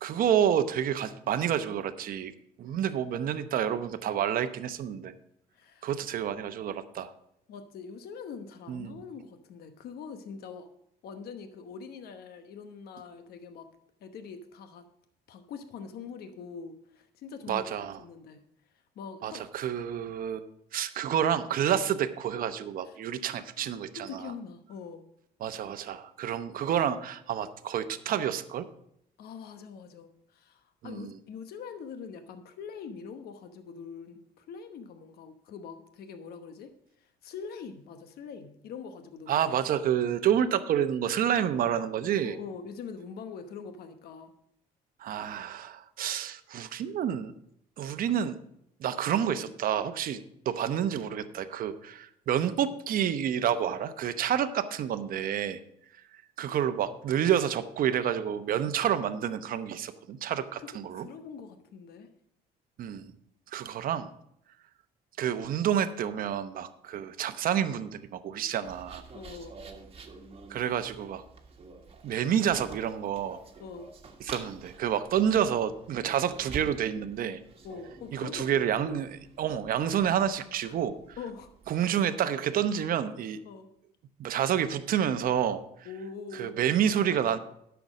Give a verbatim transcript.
그거 되게 가- 많이 가지고 놀았지. 근데 뭐 몇 년 있다 여러분과 다 말라있긴 했었는데. 그것도 되게 많이 가지고 놀았다. 맞지? 요즘에는 잘 안 음, 나오는 것 같은데 그거 진짜 완전히 그 어린이날 이런 날 되게 막 애들이 다 가- 받고 싶어하는 선물이고 진짜 좋은 것 맞아. 같았는데 막 맞아. 한 그, 그거랑 글라스 데코 해가지고 막 유리창에 붙이는 거 그것도 있잖아. 기억나. 어. 맞아, 맞아. 그럼 그거랑 아마 거의 투탑이었을걸? 아 맞아 맞아. 아 요, 음, 요즘 애들은 약간 플레임 이런 거 가지고 놀 플레임인가 뭔가 그 막 되게 뭐라 그러지? 슬레임 맞아 슬레임 이런 거 가지고 아, 놀더라고. 맞아. 그 쪼물딱거리는 거 슬라임 말하는 거지? 어어 요즘에는 문방구에 그런 거 파니까. 아, 우리는, 우리는, 나 그런 거 있었다. 혹시 너 봤는지 모르겠다. 그, 면 뽑기라고 알아? 그 찰흙 같은 건데, 그걸로 막 늘려서 접고 이래가지고 면처럼 만드는 그런 게 있었거든. 찰흙 같은 그거 걸로. 들어본 것 같은데. 음, 그거랑, 그 운동회 때 오면 막 그 잡상인 분들이 막 오시잖아. 어. 그래가지고 막 매미 자석 이런 거 어. 있었는데, 그 막 던져서, 그러니까 자석 두 개로 돼 있는데, 어. 어 이거 두 그거? 개를 양, 어, 양손에 하나씩 쥐고, 어. 공중에 딱 이렇게 던지면, 이 어. 자석이 붙으면서, 그 오. 매미 소리가 나,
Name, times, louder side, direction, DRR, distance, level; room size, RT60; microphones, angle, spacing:
voice 1, 0.0-2.3 2.6-5.1 5.8-7.1 8.7-9.0 17.5-18.0 19.2-20.5 20.7-24.3 25.4-28.7 30.8-31.2 39.3-42.4 45.0-47.3 47.8-48.4 48.8-55.6 56.4-61.1 62.8-63.1 63.5-64.1 65.2-69.0 70.5-71.2 72.0-73.4 74.2-77.4 78.1-81.2 81.7-83.4 84.2-85.6 86.3-87.4, right 9 dB, 55° right, 10 dB, 0.8 m, -29 dB
voice 2, 5.5-5.9 7.5-10.7 11.0-13.7 14.0-14.9 15.3-17.7 18.0-18.4 19.0-19.5 22.8-23.0 23.6-23.7 23.9-25.1 29.2-36.7 37.0-39.5 42.2-44.3 60.5-60.7 61.0-62.1 69.1-69.6 73.6-73.9 77.6-79.0 80.6-80.8 81.2-81.5 83.4-83.7 85.8-86.6, left 6 dB, 65° left, 8 dB, 1.0 m, -43 dB
sound 1, 68.6-81.8, right 4 dB, 35° right, 1.5 m, -48 dB
10.5 x 7.0 x 5.0 m, 0.74 s
cardioid pair, 110°, 17 cm